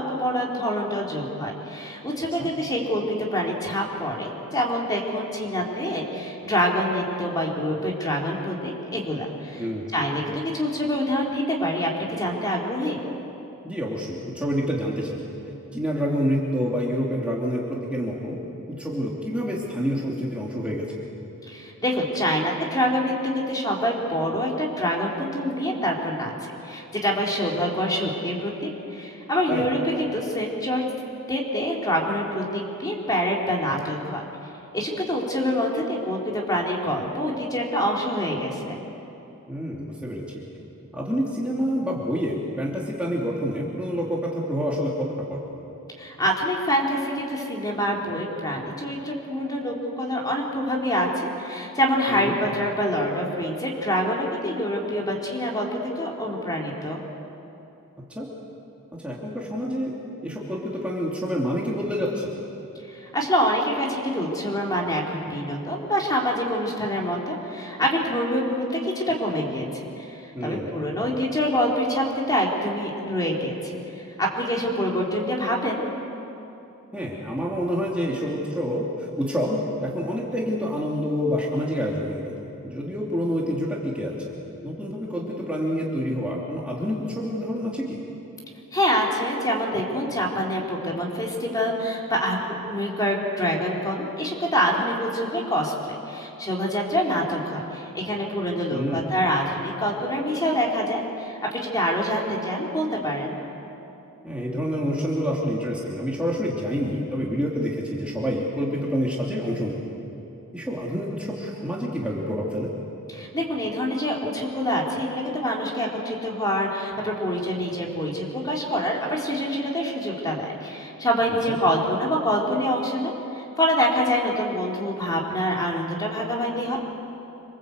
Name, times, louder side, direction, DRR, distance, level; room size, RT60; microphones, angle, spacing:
voice 1, 0.0-9.6 9.9-11.9 12.2-13.0 21.4-26.3 26.6-30.8 31.3-34.3 34.7-38.8 46.0-57.0 62.8-75.8 88.7-103.4 113.1-126.8, equal, 15° left, -1 dB, 3.7 m, -26 dB
voice 2, 9.6-9.9 13.6-15.2 15.7-20.9 29.5-29.7 39.5-40.4 40.9-45.4 52.1-52.4 58.0-58.3 58.9-60.0 60.2-62.3 70.3-70.7 76.9-82.3 82.6-84.3 84.6-88.0 98.7-99.1 104.2-109.8 110.5-112.7 121.5-121.6, equal, 5° right, -4 dB, 2.8 m, -27 dB
27.0 x 25.5 x 8.2 m, 2.9 s
head